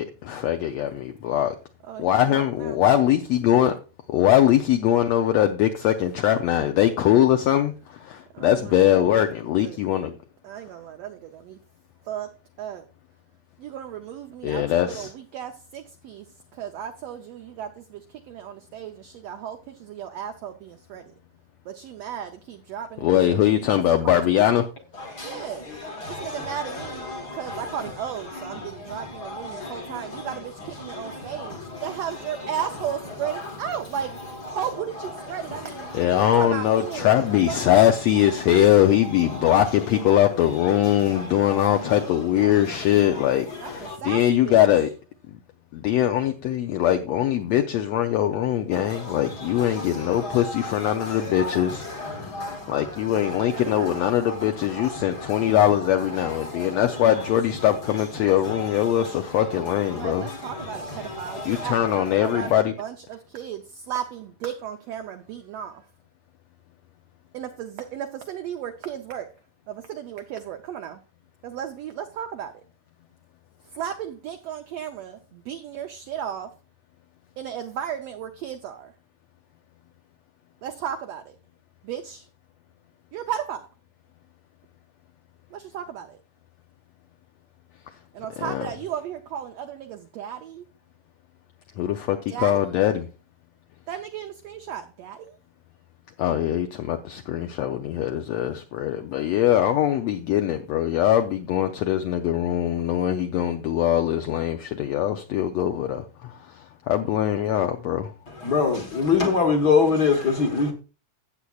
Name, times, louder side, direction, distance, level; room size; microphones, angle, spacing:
voice 1, 0.0-1.5 2.0-3.7 4.1-10.2 14.4-15.1 23.0-24.6 35.9-44.9 45.3-45.4 45.7-52.3 52.7-60.3 61.5-62.7 88.4-88.7 91.8-93.0 96.2-108.1, left 11 dB, 80° left, 1.5 m, -22 dB
voice 2, 1.9-3.1 8.3-8.9 9.6-9.8 10.4-11.6 12.0-12.3 12.6-12.9 13.6-16.3 16.5-21.1 21.6-24.7 25.2-25.7 26.1-27.1 27.3-35.9 36.2-37.2 37.5-37.6 43.6-43.7 44.0-44.6 53.4-54.0 60.0-65.8 67.3-69.3 69.7-71.0 71.4-72.6 73.6-76.5 77.4-78.9 80.6-81.4 81.8-82.3 83.1-83.7 85.5-86.2 88.1-90.7 92.3-92.7 93.9-95.4, right 9 dB, 85° right, 1.4 m, -35 dB
voice 3, 24.9-32.8 33.2-33.6 34.4-34.6 35.2-36.3 37.0-38.6 39.1-44.0 48.7-62.5 108.3-110.7, left 4 dB, 50° left, 1.2 m, -31 dB
14.5 x 8.3 x 2.3 m
omnidirectional pair, 3.8 m